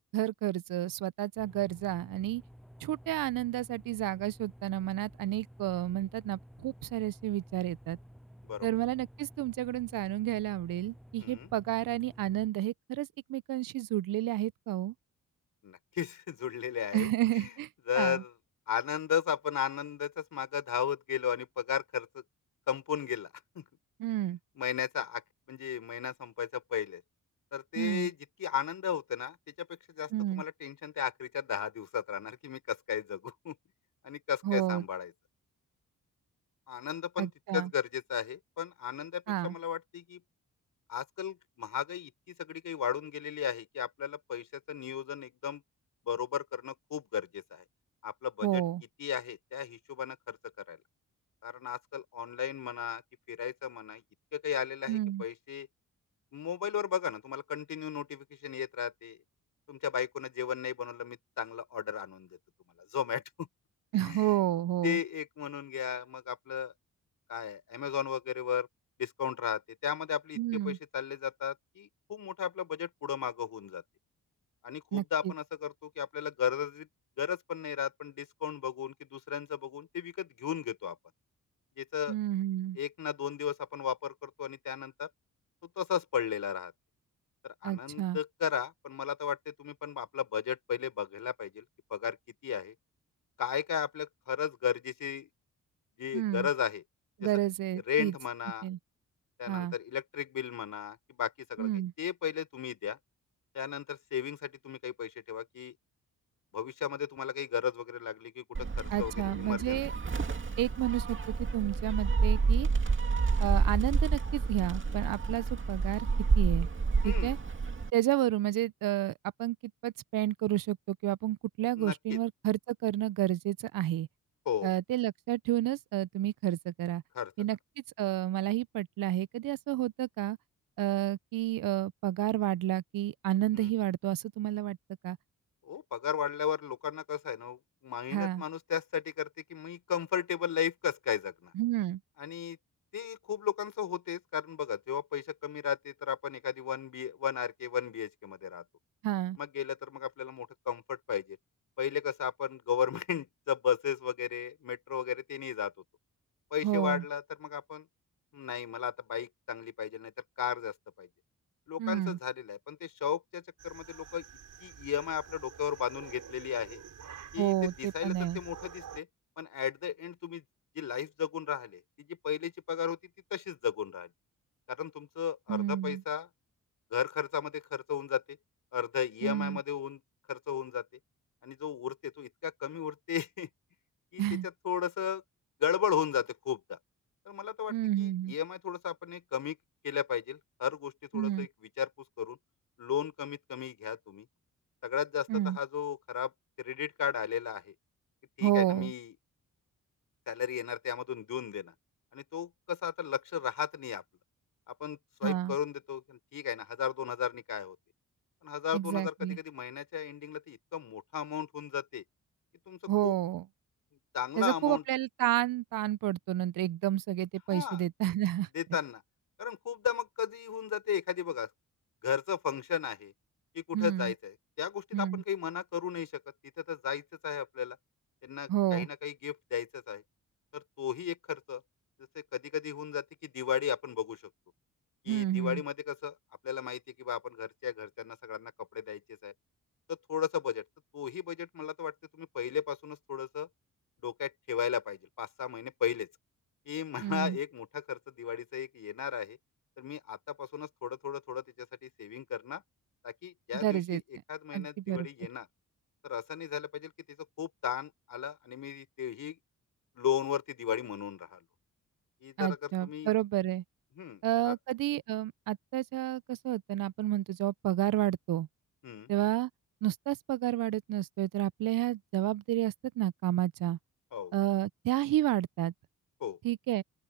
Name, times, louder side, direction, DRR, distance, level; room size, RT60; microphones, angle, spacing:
voice 1, 0.1-2.4 2.8-8.0 8.6-14.9 16.9-17.7 18.0-18.2 24.0-24.4 27.8-28.1 30.1-30.4 34.4-34.8 37.2-37.7 39.3-39.6 48.4-48.8 54.9-55.2 63.9-65.0 70.4-70.8 74.9-75.0 82.1-82.8 87.6-88.2 96.1-96.5 97.2-98.1 98.6-98.8 99.5-99.7 101.6-101.9 108.9-109.9 110.6-111.2 111.5-112.7 113.4-116.1 116.4-116.7 117.0-117.4 117.9-119.1 119.4-119.6 119.8-124.1 124.6-127.0 127.4-127.6 128.0-130.4 130.8-134.8 135.0-135.2 138.1-138.4 141.6-142.0 149.0-149.4 156.6-157.0 161.8-162.2 167.4-168.4 175.5-176.0 179.2-179.6 184.2-184.5 187.7-188.3 191.1-191.5 195.3-195.6 198.4-198.9 205.2-205.6 208.7-209.4 212.9-213.4 214.4-218.5 223.7-224.1 224.9-225.2 228.5-228.9 235.1-235.6 247.0-247.4 253.6-254.0 254.5-255.1 262.4-263.6 264.2-268.5 269.1-269.5 269.8-273.8 274.3-275.7 276.4-276.8, right 14 dB, 85° right, 0.6 m, -30 dB
sound 1, 1.4-12.5, equal, ahead, 7.4 m, -54 dB
voice 2, 11.2-11.5 15.6-17.5 17.9-18.3 18.7-22.2 22.7-23.6 24.6-25.2 25.5-27.0 27.5-29.7 29.9-33.5 34.0-35.1 36.7-40.2 40.9-45.6 46.0-47.6 48.0-48.6 49.0-50.4 50.7-50.8 51.4-53.0 53.3-54.0 54.3-55.7 56.3-59.2 59.7-62.4 62.9-63.5 63.9-64.4 64.8-66.7 67.3-68.7 69.0-73.8 74.6-76.9 77.2-81.0 81.8-82.2 82.8-85.1 85.8-86.7 87.4-91.6 91.9-92.2 92.4-92.7 93.4-95.3 96.0-96.8 97.2-97.3 97.9-98.7 99.4-101.7 102.0-103.0 103.5-105.7 106.5-109.8 117.0-117.3 121.8-122.2 124.4-124.7 127.1-127.3 133.5-133.7 135.6-141.5 142.2-142.6 142.9-148.6 149.4-151.4 151.8-155.7 156.5-157.9 158.3-161.1 161.7-164.2 164.6-166.8 167.3-169.1 169.4-170.4 170.7-173.0 173.3-174.1 174.7-176.3 176.9-178.4 178.7-180.0 180.3-180.8 181.4-183.5 184.1-185.2 185.6-186.8 187.3-189.6 189.8-191.9 192.2-192.4 192.8-194.3 194.8-196.3 196.6-197.7 198.4-199.1 200.3-201.7 202.1-204.0 204.7-207.8 208.4-212.0 212.7-213.1 214.1-214.8 217.5-217.8 218.5-219.0 219.4-221.5 222.0-223.1 223.5-226.2 226.6-227.8 228.2-230.0 230.5-231.6 232.1-234.2 235.0-236.1 236.4-239.3 239.9-240.6 240.9-243.5 244.0-246.1 246.7-249.4 249.8-252.6 253.0-254.0 254.3-255.5 256.0-256.9 257.4-259.4 260.0-261.4 262.2-263.1 264.0-264.5 268.8-269.1 274.1-274.4 276.2-276.4, left 9 dB, 75° left, 4.6 m, -35 dB
Gull seagull, 108.5-117.9, right 4 dB, 35° right, 2.3 m, -29 dB
sound 2, 163.6-169.0, right 8 dB, 65° right, 5.4 m, -49 dB
open air
cardioid pair, 85°, 33 cm